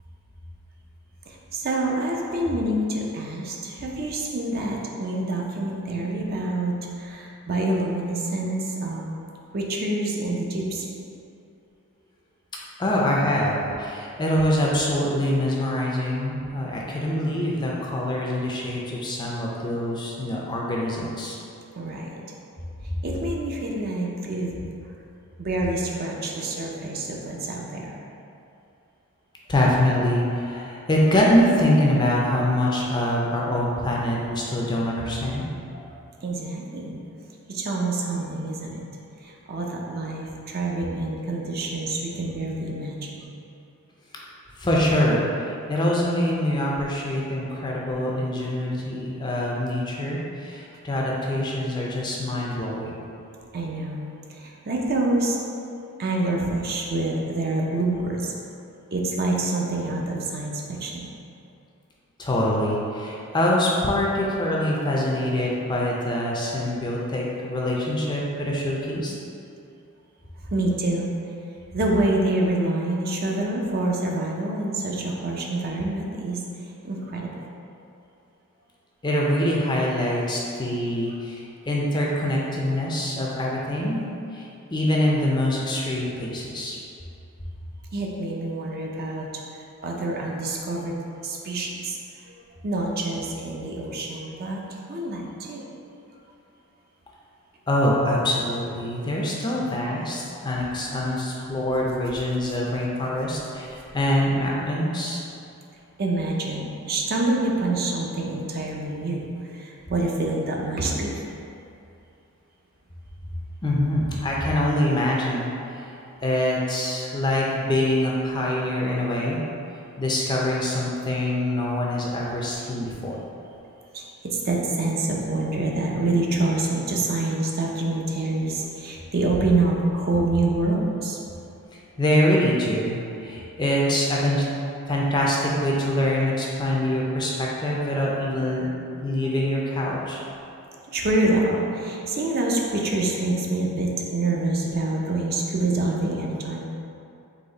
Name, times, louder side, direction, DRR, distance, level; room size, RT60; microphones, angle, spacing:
voice 1, 1.3-9.2 9.5-11.0 21.8-22.1 23.0-24.5 25.4-28.0 36.2-37.0 37.5-38.8 39.2-43.3 53.5-55.4 56.0-58.3 58.9-61.0 70.5-71.1 71.7-76.4 76.8-77.3 87.9-89.3 89.8-91.0 91.2-92.0 92.3-92.4 92.6-94.6 94.9-95.6 106.0-111.2 123.9-131.2 140.9-146.7, right 2 dB, 45° right, -1 dB, 0.5 m, -26 dB
voice 2, 12.8-21.4 22.9-23.0 29.5-35.5 44.6-52.9 62.2-69.1 79.0-84.0 84.3-86.8 97.7-105.2 113.6-115.9 116.2-119.4 120.0-123.2 132.0-134.4 134.9-138.7 139.0-140.2, left 1 dB, 20° left, -3 dB, 0.4 m, -24 dB
4.0 x 2.9 x 3.8 m, 2.7 s
head